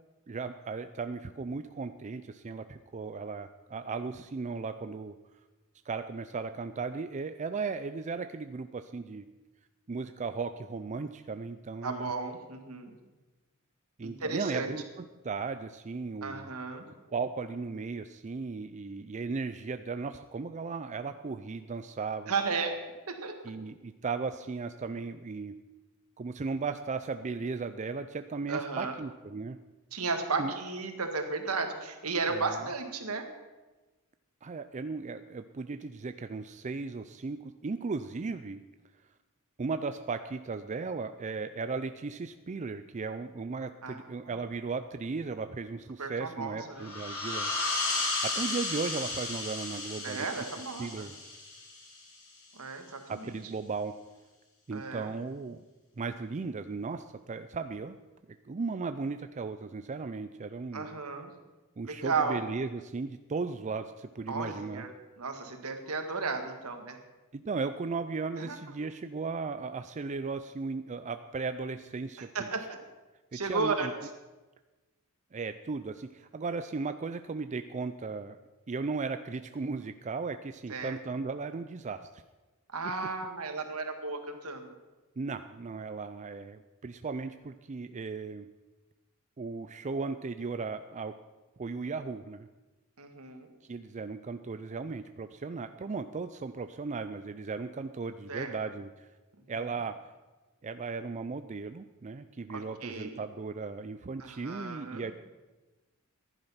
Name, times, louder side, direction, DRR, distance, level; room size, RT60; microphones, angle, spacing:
voice 1, 0.3-5.1 5.9-9.2 9.9-12.1 14.0-16.5 17.1-22.3 23.4-25.6 26.2-29.6 30.4-30.5 32.3-32.7 34.4-38.6 39.6-47.5 48.2-50.5 50.8-51.1 53.1-53.9 54.7-55.6 56.0-58.0 58.5-61.0 61.8-64.8 67.3-72.5 73.3-73.9 75.3-78.4 78.7-82.2 85.2-88.5 89.4-91.1 91.6-92.5 93.7-99.1 99.5-100.0 100.6-105.1, right 4 dB, 35° right, 9 dB, 0.4 m, -36 dB
voice 2, 11.8-13.0 14.0-14.7 16.2-16.8 22.3-22.8 23.1-23.4 28.5-28.9 29.9-33.2 43.8-44.0 44.3-44.4 46.0-46.9 50.0-51.1 52.5-53.3 54.7-55.1 60.7-61.3 61.8-62.4 64.3-64.9 65.2-67.0 68.4-68.6 72.3-72.6 73.3-73.9 80.7-81.0 82.7-84.7 93.0-93.5 98.3-98.6 102.5-103.2 104.2-105.1, right 4 dB, 75° right, 5 dB, 1.8 m, -34 dB
sound 1, 46.7-52.1, left 3 dB, 70° left, 4.0 m, -34 dB
15.0 x 11.0 x 5.7 m, 1.2 s
head